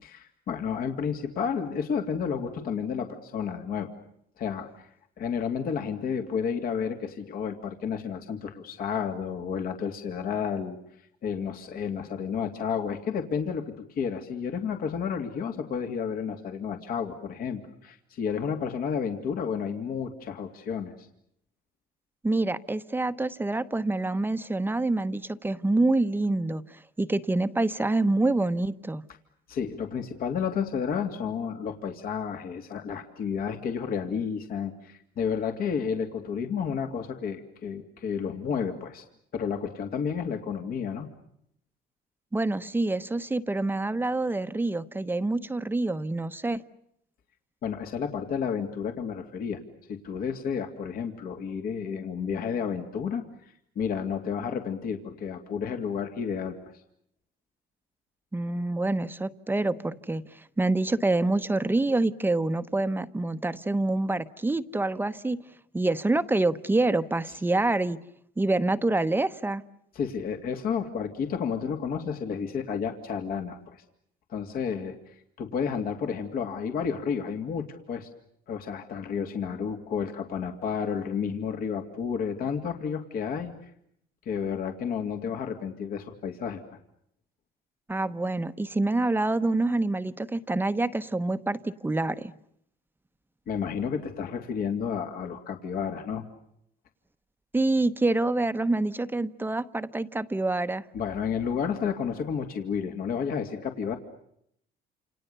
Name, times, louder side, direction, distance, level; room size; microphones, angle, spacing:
voice 1, 0.1-3.9 4.4-4.9 5.2-10.8 11.2-21.1 29.5-39.0 39.3-41.1 47.6-49.6 49.9-53.2 53.8-56.6 69.9-73.8 74.3-78.1 78.5-83.5 84.3-86.6 93.5-96.2 100.9-104.0, left 6 dB, 60° left, 2.7 m, -31 dB
voice 2, 22.2-29.0 42.3-46.6 58.3-65.4 65.7-68.0 68.4-69.6 87.9-92.3 97.5-100.8, right 2 dB, 10° right, 1.0 m, -26 dB
28.5 x 28.0 x 6.9 m
cardioid pair, 110°, 17 cm